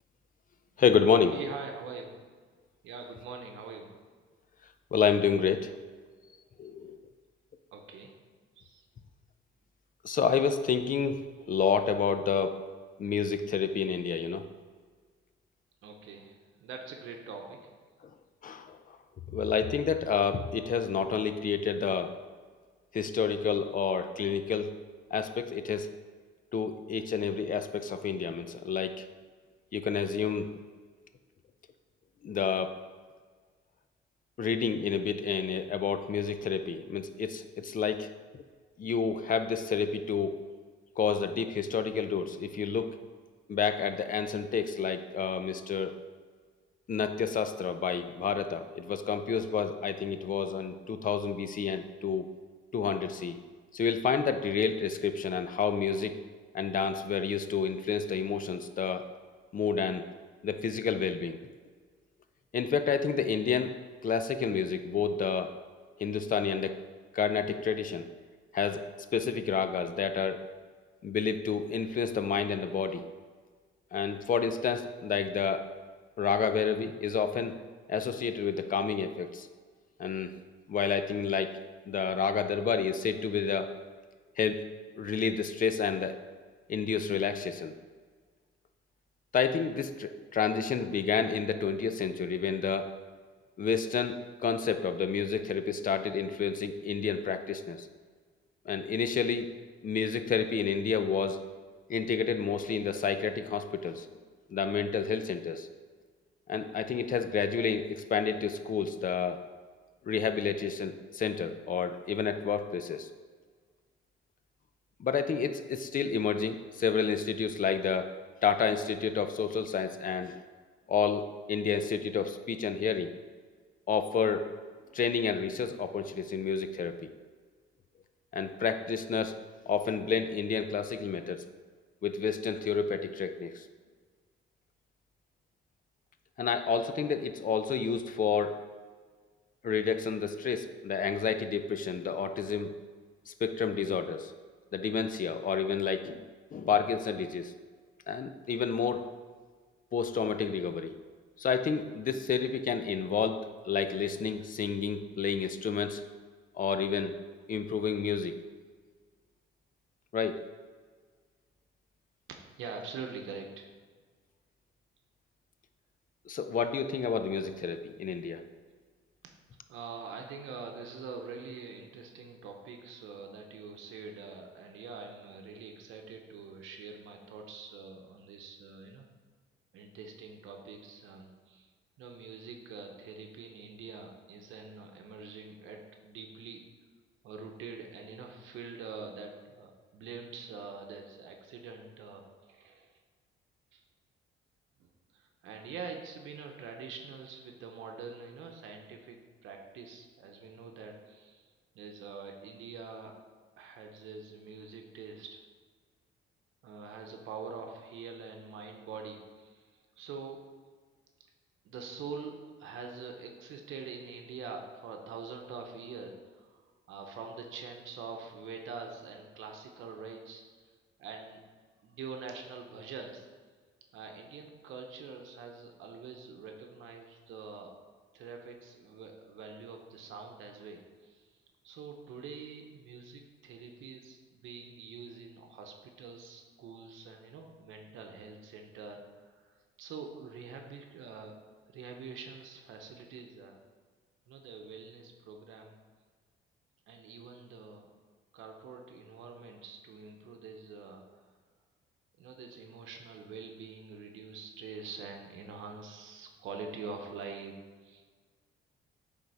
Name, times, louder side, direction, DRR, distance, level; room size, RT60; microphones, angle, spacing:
voice 1, 0.8-1.3 4.9-5.7 6.6-7.0 10.0-12.6 13.0-14.5 18.4-19.0 19.3-22.1 22.9-24.7 25.1-25.9 26.5-29.0 29.7-30.5 32.2-32.7 34.4-38.1 38.8-40.4 41.0-43.0 43.5-46.0 46.9-52.3 52.7-53.4 53.7-56.2 56.5-59.0 59.5-60.0 60.4-61.4 62.5-63.7 64.0-65.5 66.0-66.8 67.1-68.1 68.5-68.8 69.1-70.4 71.0-73.1 73.9-75.7 76.2-77.6 77.9-79.5 80.0-80.3 80.7-81.6 81.9-83.7 84.4-84.6 84.9-86.2 86.7-87.7 89.3-92.9 93.6-97.9 98.7-99.5 99.8-101.4 101.9-104.1 104.5-105.7 106.5-109.4 110.0-113.1 115.0-118.1 118.4-120.4 120.9-123.1 123.9-124.5 124.9-127.1 128.3-129.4 129.7-131.4 132.0-133.7 136.4-138.6 139.6-142.7 143.3-144.3 144.7-146.2 146.5-147.5 148.1-149.1 149.9-150.9 151.4-156.0 156.6-157.2 157.5-158.4 160.1-160.4 166.3-168.4, left 6 dB, 45° left, 10 dB, 0.6 m, -30 dB
voice 2, 1.3-2.1 2.8-3.9 7.7-8.2 8.6-8.9 15.8-17.7 162.3-163.7 169.2-169.3 169.7-179.1 179.7-181.7 182.0-186.6 187.2-192.9 193.7-193.8 194.8-201.5 201.7-203.1 203.6-205.4 206.6-209.7 210.0-210.4 211.6-212.3 212.6-216.6 216.9-220.7 221.0-221.4 221.8-223.3 223.9-227.7 228.1-231.3 231.6-241.3 241.7-243.6 244.3-245.8 246.9-247.9 248.3-251.2 252.2-257.5 257.8-258.1, right 5 dB, 85° right, 3 dB, 0.8 m, -45 dB
9.1 x 3.6 x 4.8 m, 1.5 s
cardioid pair, 90°, 20 cm